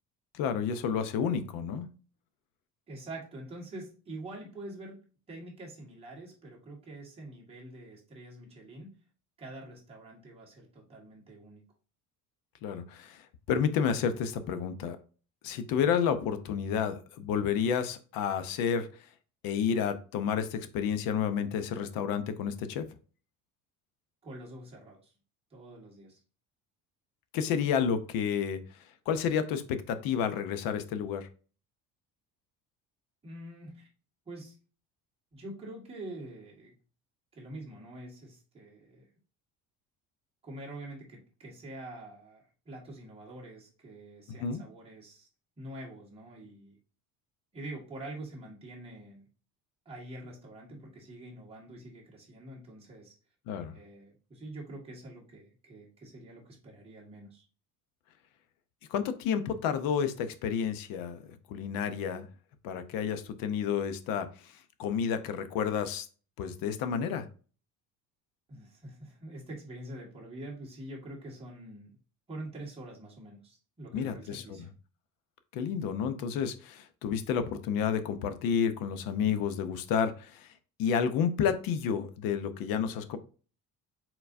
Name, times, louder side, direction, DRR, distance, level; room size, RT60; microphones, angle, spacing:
voice 1, 0.3-1.9 12.6-15.0 15.4-18.9 19.4-22.9 27.3-28.6 29.1-31.3 44.4-44.6 53.5-53.7 58.9-61.2 61.5-62.3 62.6-64.5 64.8-66.1 66.4-67.3 73.9-74.7 75.5-80.5 80.8-83.2, left 7 dB, 70° left, 11 dB, 0.7 m, -30 dB
voice 2, 2.9-9.0 9.4-11.6 24.2-25.1 25.5-26.2 33.2-33.9 34.3-34.5 35.3-36.7 37.3-39.1 40.4-45.3 45.6-46.8 47.5-49.2 49.9-53.2 53.7-57.4 68.5-72.0 72.3-74.7, right 1 dB, 15° right, -4 dB, 1.6 m, -45 dB
4.6 x 3.8 x 2.5 m, 0.37 s
cardioid pair, 160°, 36 cm